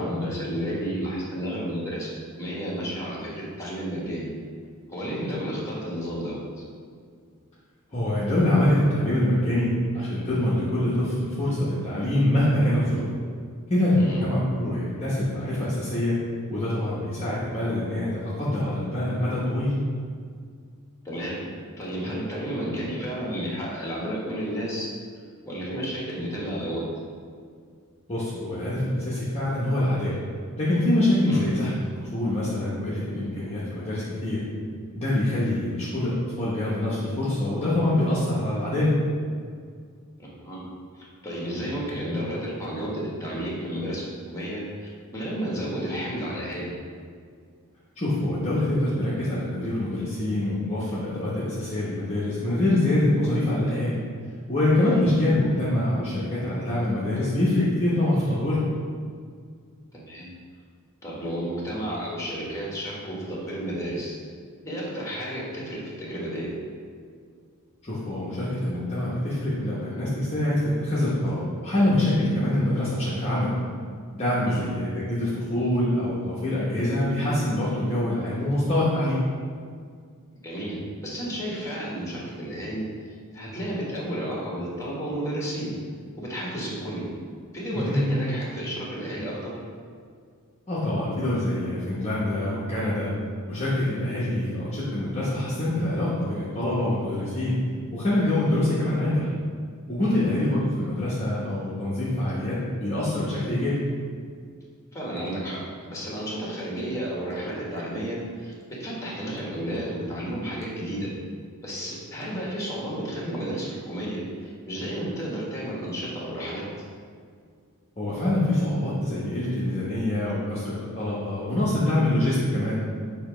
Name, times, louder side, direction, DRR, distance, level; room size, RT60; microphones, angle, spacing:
voice 1, 0.0-2.1 2.3-4.3 4.9-6.6 14.0-14.2 21.0-21.4 21.8-24.9 25.4-26.8 31.3-31.4 40.2-40.6 40.9-46.7 54.7-55.0 59.9-60.3 61.0-64.2 64.6-66.5 74.5-74.6 80.4-82.8 83.1-85.7 86.2-87.0 87.5-89.6 100.0-100.2 104.9-111.1 111.6-116.6, equal, 15° left, -5 dB, 1.4 m, -32 dB
voice 2, 7.9-13.1 13.7-16.1 16.5-19.7 28.1-30.2 30.6-31.7 32.0-34.4 34.9-38.9 48.0-54.0 54.5-58.6 67.8-73.5 74.1-79.2 87.7-88.0 90.7-93.1 93.5-97.6 97.9-99.3 99.9-103.8 118.0-122.8, left 1 dB, 30° left, -9 dB, 0.9 m, -25 dB
6.8 x 2.9 x 4.9 m, 2.1 s
head